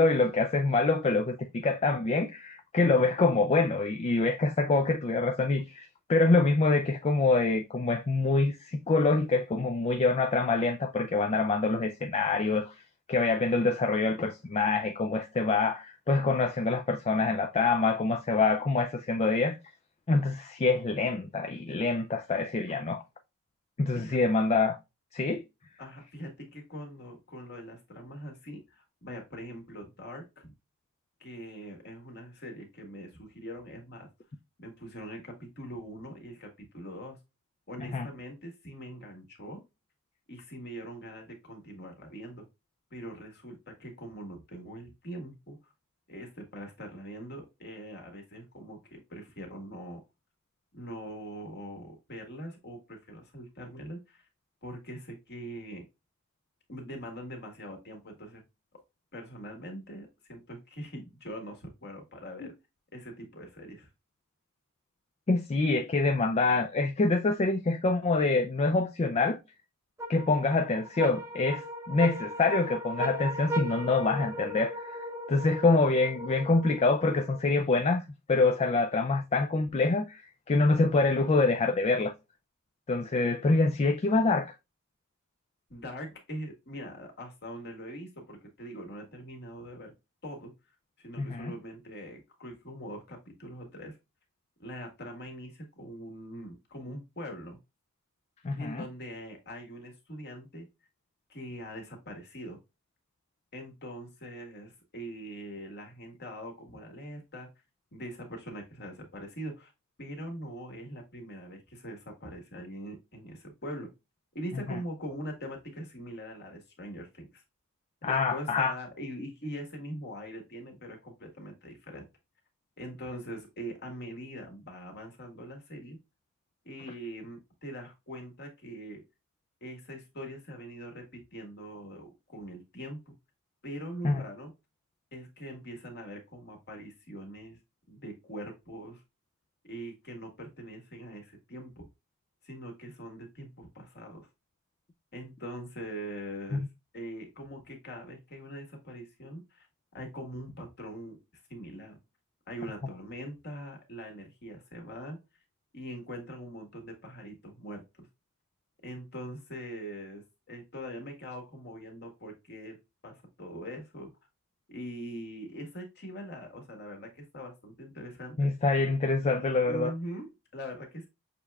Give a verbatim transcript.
y lo que hace es malo, pero lo justifica tan bien que lo ves como bueno y, y ves que está como que tuviera razón. Y, pero es lo mismo de que es como, de, como es muy psicológica, es como muy lleva una trama lenta porque van armando los escenarios, que vaya viendo el desarrollo del personaje, cómo este va pues conociendo a las personas en la trama, cómo se va, cómo está haciendo de ellas. Entonces sí es lenta y lenta hasta decir ya no. Entonces sí demanda, ¿sí? Ajá, fíjate que cuando con lo de las tramas así, vaya, por ejemplo, Dark, que es una serie que me sugirieron, es más, me pusieron el capítulo uno y el capítulo dos. Honestamente, uh-huh. sí me enganchó y sí me dieron ganas de continuarla viendo, pero resulta que como no tengo el tiempo este, para estarla viendo, eh, a veces como que prefiero no, no verlas o prefiero saltármelas porque sé que demandan demasiado tiempo. Entonces, personalmente, siento que yo no soy bueno para ver ese tipo de series. Sí, es que demanda, es que de esas series que es como de, no es opcional que pongas atención, es necesario que pongas atención, si no, no vas a entender. Entonces es como bien, bien complicado porque son series buenas, pero o sea, la trama es tan compleja que uno no se puede dar el lujo de dejar de verlas. Entonces, pero ya en sí, aquí va Dark. Dark, eh, mira, hasta donde lo he visto, porque te digo, no he terminado de ver todo, sino que uh-huh. solamente creo que como dos capítulos o tres. La trama inicia con un, como un pueblo, uh-huh. en donde hay un estudiante que ha desaparecido. Entonces, eh, la gente ha dado como la alerta de esa persona que se ha desaparecido, pero no es la primera vez que se desaparece alguien en, en ese pueblo. Inicia uh-huh. como con una temática similar a la de Stranger Things. Ah, cosa, y, y ese mismo aire tiene, pero es completamente diferente. Entonces, eh, a medida va avanzando la serie, eh, te das cuenta que esa historia se ha venido repitiendo con el tiempo, pero lo raro es que empiezan a haber como apariciones de cuerpos eh, que no pertenecen a ese tiempo, sino que son de tiempos pasados. Entonces, eh, como que cada vez que hay una desaparición, hay como un patrón similar. Hay una tormenta, la energía se va y encuentran un montón de pajaritos muertos. Entonces, eh, todavía me he quedado como viendo por qué pasa todo eso. Y esa chiva, la, o sea, la verdad que está bastante interesante. Está bien interesante, la verdad. Uh-huh. La verdad que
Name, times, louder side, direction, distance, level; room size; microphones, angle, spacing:
voice 1, 0.0-12.8 13.1-19.6 20.1-23.0 23.8-24.8 25.1-25.4 37.9-38.1 62.4-62.5 65.3-69.4 70.1-78.0 78.3-82.1 82.9-84.5 91.2-91.5 98.4-98.9 114.7-114.8 118.0-118.7 134.0-134.2 146.5-146.7 168.4-169.9, left 3 dB, 30° left, 0.4 m, -26 dB
voice 2, 25.8-30.5 31.2-34.1 34.6-36.5 36.7-37.2 37.7-39.6 40.3-42.4 42.9-45.6 46.1-50.0 50.7-54.2 54.6-55.8 56.7-58.4 59.1-62.5 62.9-63.9 85.7-89.9 90.2-90.5 91.0-94.0 94.6-97.6 98.6-100.7 101.3-102.6 103.5-107.5 107.9-109.7 110.0-113.9 114.3-117.4 118.0-122.1 122.8-126.0 126.6-129.0 129.6-133.1 133.6-134.5 135.1-137.6 137.9-139.0 139.7-141.9 142.4-144.3 145.1-146.7 146.9-149.7 149.9-151.2 151.5-152.0 152.5-155.2 155.7-158.1 158.8-162.8 163.0-164.1 164.7-168.5 169.6-171.1, equal, 50° left, 1.7 m, -42 dB
sound 1, 70.0-77.5, equal, 15° right, 0.7 m, -37 dB
6.6 x 3.4 x 2.3 m
head